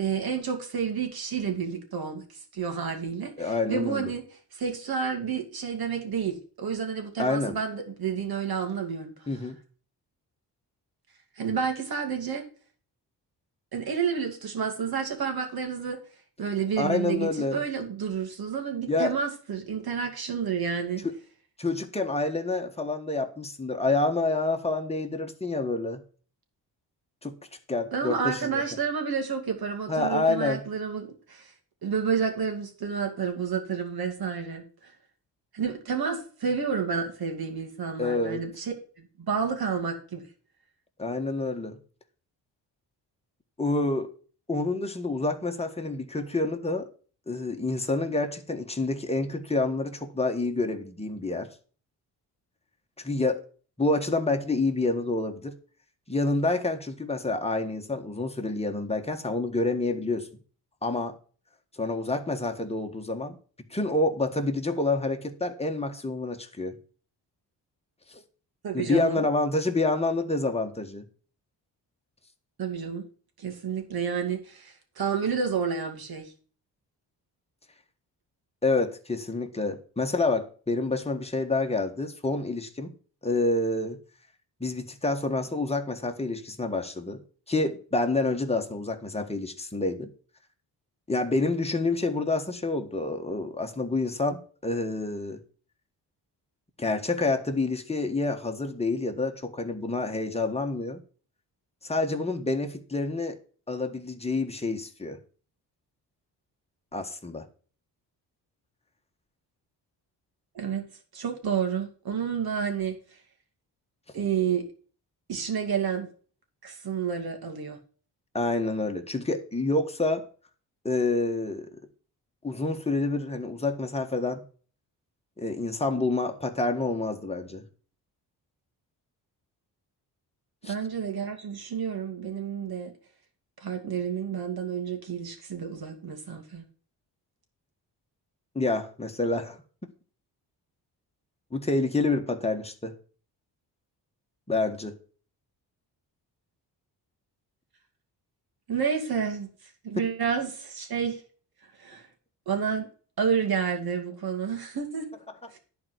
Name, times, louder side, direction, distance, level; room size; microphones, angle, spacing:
voice 1, 0.0-4.2 4.5-9.1 11.4-12.4 13.7-16.0 16.4-21.1 27.9-31.5 31.8-34.9 35.5-40.3 68.6-69.3 72.6-73.1 73.4-76.3 110.5-110.9 111.1-113.0 114.1-114.7 115.3-116.1 116.6-117.8 130.6-132.9 133.6-136.7 148.7-149.5 149.8-151.2 151.8-152.1 152.5-152.9 153.2-155.1 155.5-155.6, right 6 dB, 60° right, 2.6 m, -30 dB
voice 2, 3.4-4.1 7.2-7.6 9.3-9.6 16.8-17.6 18.9-19.1 21.6-26.0 27.2-27.3 27.7-28.6 29.9-30.6 38.0-38.4 41.0-41.8 43.6-44.1 44.5-46.9 47.3-51.5 53.0-53.4 53.8-55.5 56.1-60.3 60.8-61.2 61.8-63.4 63.7-66.8 68.1-68.2 68.7-71.0 78.6-82.9 83.2-84.0 84.6-87.2 87.5-90.1 91.1-95.4 96.8-101.0 101.8-103.4 103.7-105.2 106.9-107.5 118.3-120.2 120.9-121.8 122.4-124.4 125.4-127.6 130.6-130.7 138.6-139.6 141.5-142.9 144.5-145.0, left 2 dB, 15° left, 1.6 m, -28 dB
10.5 x 4.7 x 7.9 m
cardioid pair, 85°, 41 cm